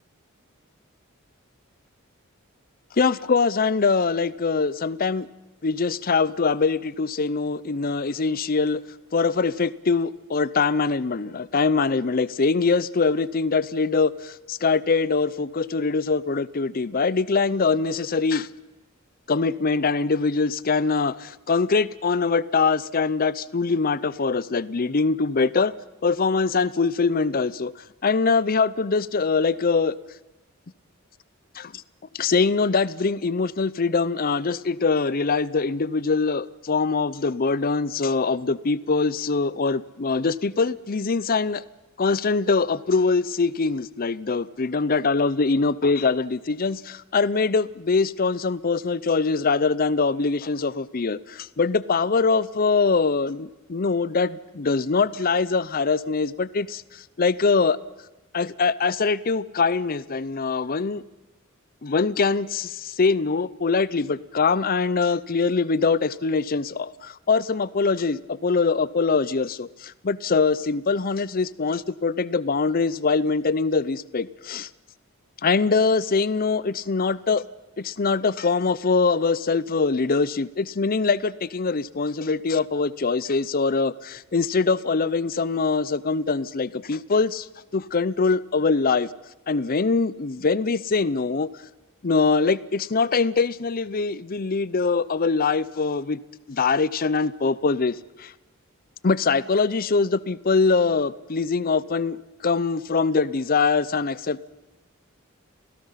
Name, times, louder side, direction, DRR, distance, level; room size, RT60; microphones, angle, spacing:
voice 1, 3.0-5.3 5.6-8.8 9.1-18.5 19.3-25.7 26.0-27.7 28.0-30.0 31.5-31.8 32.1-41.6 42.0-57.8 58.3-61.0 61.8-74.7 75.4-77.4 77.8-87.5 87.7-89.1 89.5-91.5 92.0-96.2 96.5-98.3 99.0-104.5, left 4 dB, 45° left, 18 dB, 0.6 m, -23 dB
28.0 x 17.5 x 5.8 m, 1.1 s
head